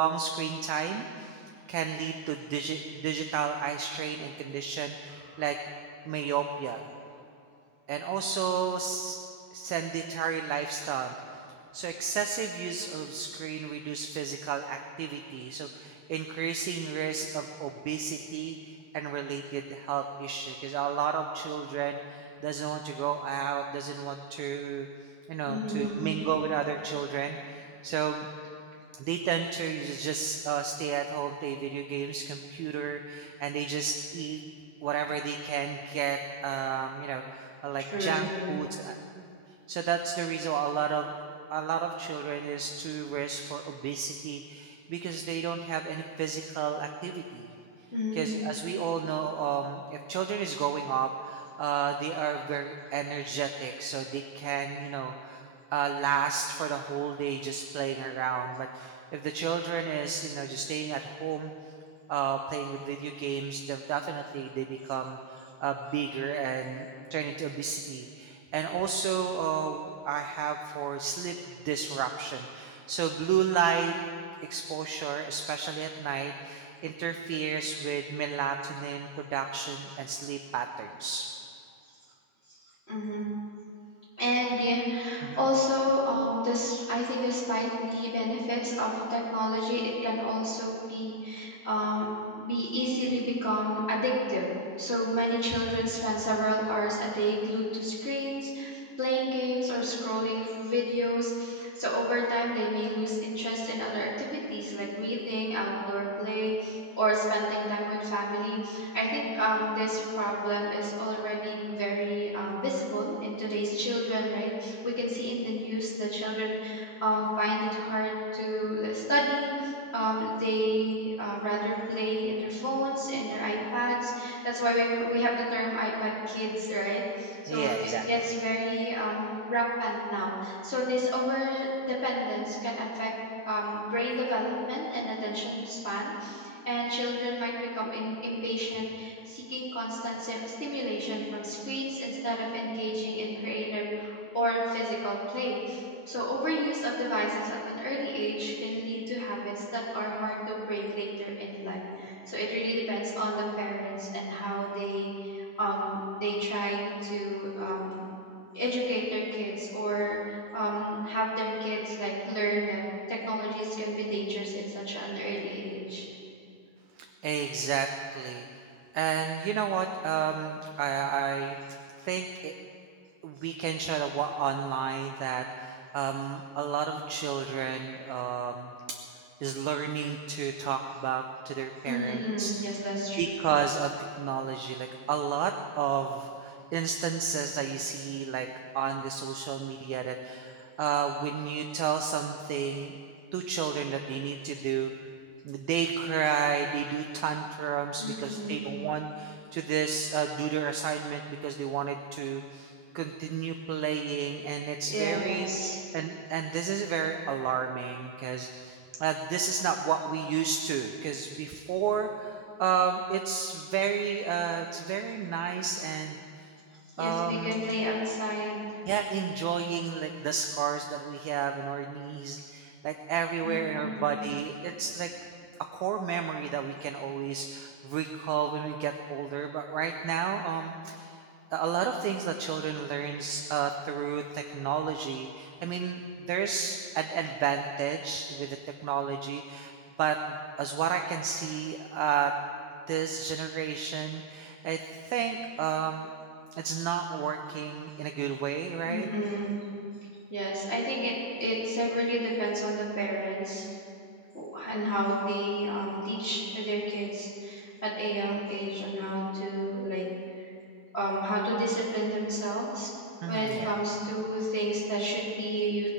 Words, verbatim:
Long screen time can lead to digi- digital eye strain and condition like myopia, and also s- sedentary lifestyle. So excessive use of screen reduce physical activity, so increasing risk of obesity and related health issue. Because a lot of children doesn't want to go out, doesn't want to, you know, to mingle with other children. So they tend to just uh, stay at home, play video games, computer, and they just eat whatever they can get, um, you know, uh, like junk True. foods. So that's the reason why a lot of a lot of children is too risk for obesity because they don't have any physical activity. Because as we all know, um, if children is growing up, uh, they are very energetic, so they can, you know, uh, last for the whole day just playing around. But if the children is, you know, just staying at home, uh, playing with video games, then definitely they become uh, bigger and turn into obesity. And also, uh, I have for sleep disruption. So blue light exposure, especially at night, interferes with melatonin production and sleep patterns. Mm-hmm. And yeah, also, um, this I think despite the benefits of technology, it can also be um, be easily become addictive. So many children spend several hours a day glued to screens, playing games or scrolling through videos. So over time, they may lose interest in other activities like reading, outdoor play, or spending time with family. I think um, this problem is already very um, visible in today's children, right? We can see in the news the children um, find it hard to uh, study. Um, they uh, rather play in their phones, in their iPads. That's why we, we have the term iPad kids, right? So Yeah, it exactly. gets very um, rampant now. So this over dependence can affect um, brain development and attention span, and children might become im- impatient, seeking constant si- stimulation from screens instead of engaging in creative or physical play. So, overuse of devices at an early age can lead to habits that are hard to break later in life. So, it really depends on the parents and how they um, they try to um, educate their kids, or um, have their kids like learn that technologies can be dangerous in such an early age. Exactly. And you know what? Um, I, I think it, we can show the wa- online that um, a lot of children um, is learning to talk back to their Mm-mm-mm. parents Yes, that's true. because of technology. Like a lot of instances that you see like on the social media that uh, when you tell something to children that they need to do, they cry, they do tantrums because they don't Mm-mm. want to this uh, do their assignment because they wanted to continue playing, and it's very Yes. and and this is very alarming because uh, this is not what we used to. Because before, um, it's very uh, it's very nice and Yes, we um, can play outside. yeah, enjoying like the scars that we have in our knees, like everywhere in our Mm-mm. body. It's like a core memory that we can always recall when we get older. But right now, um, a lot of things that children learns uh, through technology. I mean, there's an advantage with the technology, but as what I can see, uh, this generation, I think um, it's not working in a good way, right? Mm-mm. Yes, I think it it severely depends on the parents w- and how they um teach their kids at a young age on how to like um how to discipline themselves when Mhm, it yeah. comes to things that should be used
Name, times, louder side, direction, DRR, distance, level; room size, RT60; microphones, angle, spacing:
voice 1, 0.0-5.6 6.1-6.9 7.9-9.2 9.5-11.4 11.7-28.3 29.0-34.4 34.8-39.0 39.7-41.1 41.5-47.5 48.1-61.7 62.1-71.4 71.7-73.9 74.5-81.3 85.2-85.4 127.5-128.0 167.0-168.7 168.9-172.5 173.2-178.7 179.4-182.5 183.2-183.9 184.2-188.5 188.8-193.0 193.3-194.9 195.4-216.5 217.0-217.6 218.9-225.1 225.7-231.2 231.5-236.0 236.3-238.6 238.8-239.7 240.0-242.3 242.9-246.1 246.6-249.1 263.2-263.8, right 8 dB, 85° right, 6 dB, 2.1 m, -32 dB
voice 2, 25.5-26.1 37.9-38.6 47.9-48.3 82.9-83.3 84.2-92.1 92.3-127.7 128.1-133.1 133.5-158.0 158.5-162.8 163.1-166.1 181.8-183.2 198.0-198.6 204.9-205.8 217.0-218.8 223.4-224.1 248.8-249.6 250.3-253.7 254.3-260.0 260.3-260.5 260.9-262.9 263.3-265.9, equal, 20° left, -8 dB, 2.2 m, -30 dB
22.0 x 16.5 x 3.4 m, 2.5 s
omnidirectional pair, 4.8 m